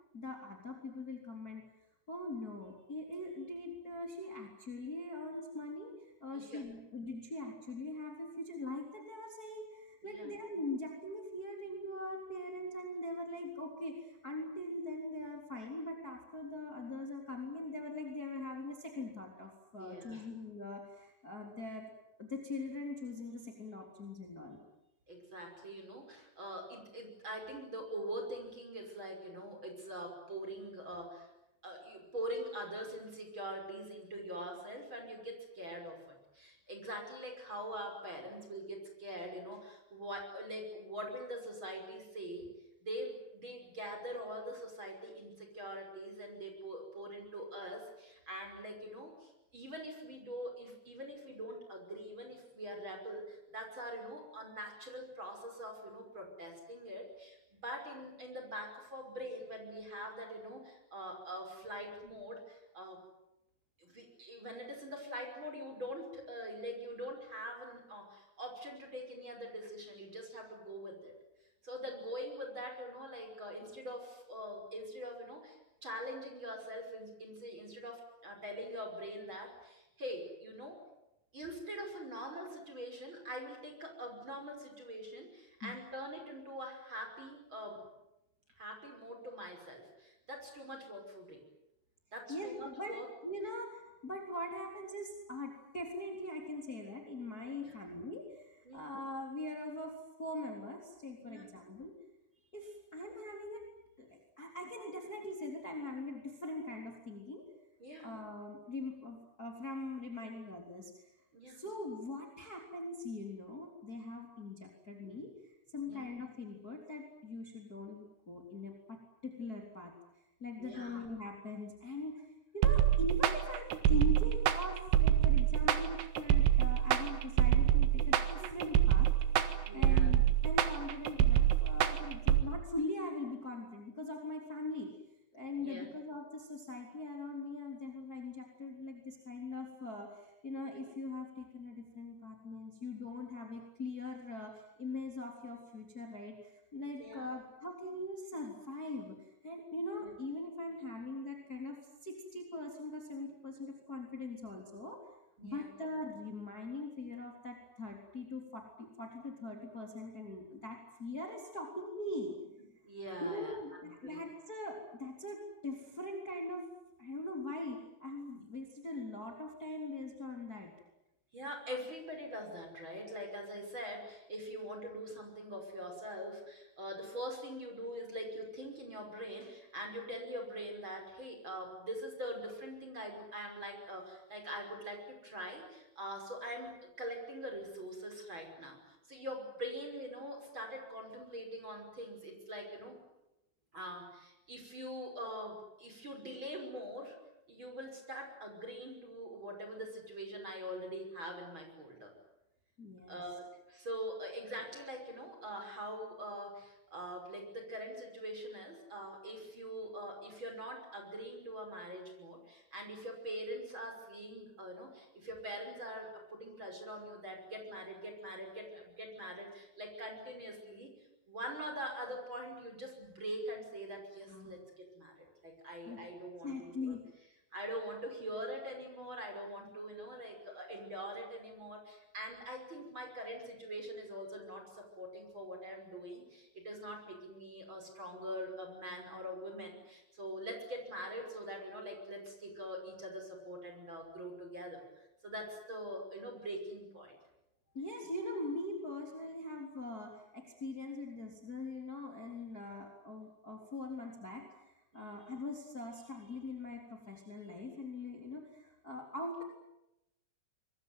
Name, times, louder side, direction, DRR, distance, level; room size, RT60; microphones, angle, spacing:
voice 1, 0.1-1.7 2.1-5.9 6.2-21.9 22.2-24.6 85.6-85.8 92.3-93.0 93.2-99.9 100.2-101.9 102.5-103.6 104.0-107.5 108.0-110.9 111.5-119.9 120.4-122.3 122.5-129.1 129.6-134.9 135.3-149.2 149.4-155.0 155.4-162.4 163.2-166.6 167.0-170.7 202.8-203.2 224.3-224.5 225.9-226.0 226.4-227.1 247.7-259.4, left 2 dB, 20° left, 1 dB, 3.7 m, -42 dB
voice 2, 6.3-6.6 10.0-10.3 19.8-20.3 25.1-31.3 31.6-42.5 42.8-63.0 63.8-71.1 71.6-80.8 81.3-87.8 88.6-91.4 92.1-93.1 97.6-97.7 98.6-98.8 101.2-101.5 107.8-108.1 111.3-111.6 115.0-115.2 115.8-116.0 120.6-121.0 128.4-128.7 129.6-130.1 135.6-135.9 147.0-147.3 150.0-150.1 155.4-155.7 162.8-163.6 163.8-164.2 171.3-193.0 193.7-197.2 197.5-202.1 203.1-220.9 221.3-226.9 227.5-247.2 254.9-255.2, equal, 25° right, 3 dB, 5.8 m, -44 dB
sound 1, 122.6-132.4, right 11 dB, 80° right, 4.1 m, -27 dB
26.0 x 22.5 x 9.5 m, 0.88 s
omnidirectional pair, 5.7 m